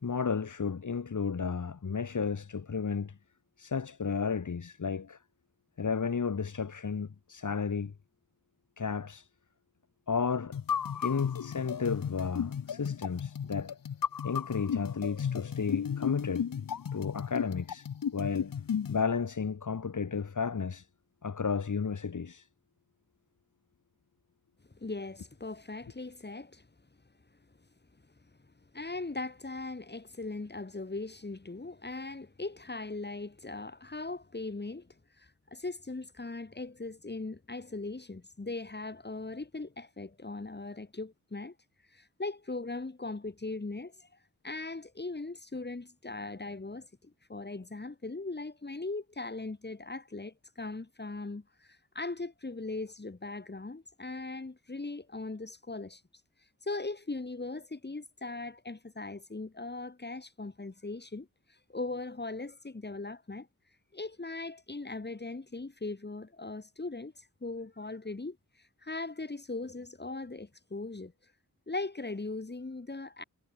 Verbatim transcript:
Model should include uh, measures to prevent such priorities like revenue disruption, salary caps, or incentive uh, systems that encourage athletes to stay committed to academics while balancing competitive fairness across universities. Yes, perfectly said. And that's an excellent observation too, and it highlights uh, how payment systems can't exist in isolations. They have a ripple effect on our equipment, like program competitiveness and even students' di- diversity. For example, like many talented athletes come from underprivileged backgrounds and rely on the scholarships. So, if universities start emphasizing a cash compensation over holistic development, it might inadvertently favor uh, students who already have the resources or the exposure, like reducing the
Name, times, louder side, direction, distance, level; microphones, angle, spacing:
voice 1, 0.0-3.2 3.6-5.2 5.8-7.9 8.8-9.3 10.1-10.6 11.0-13.8 14.2-16.5 16.9-18.5 18.9-20.9 21.2-22.5, left 5 dB, 60° left, 5.9 m, -33 dB
sound 1, 10.5-19.0, left 8 dB, 75° left, 2.1 m, -34 dB
voice 2, 24.7-26.7 28.4-41.5 41.9-44.2 44.4-56.0 56.6-63.5 63.9-71.1 71.7-73.2, left 3 dB, 30° left, 6.3 m, -39 dB
wide cardioid pair, 80°, 34 cm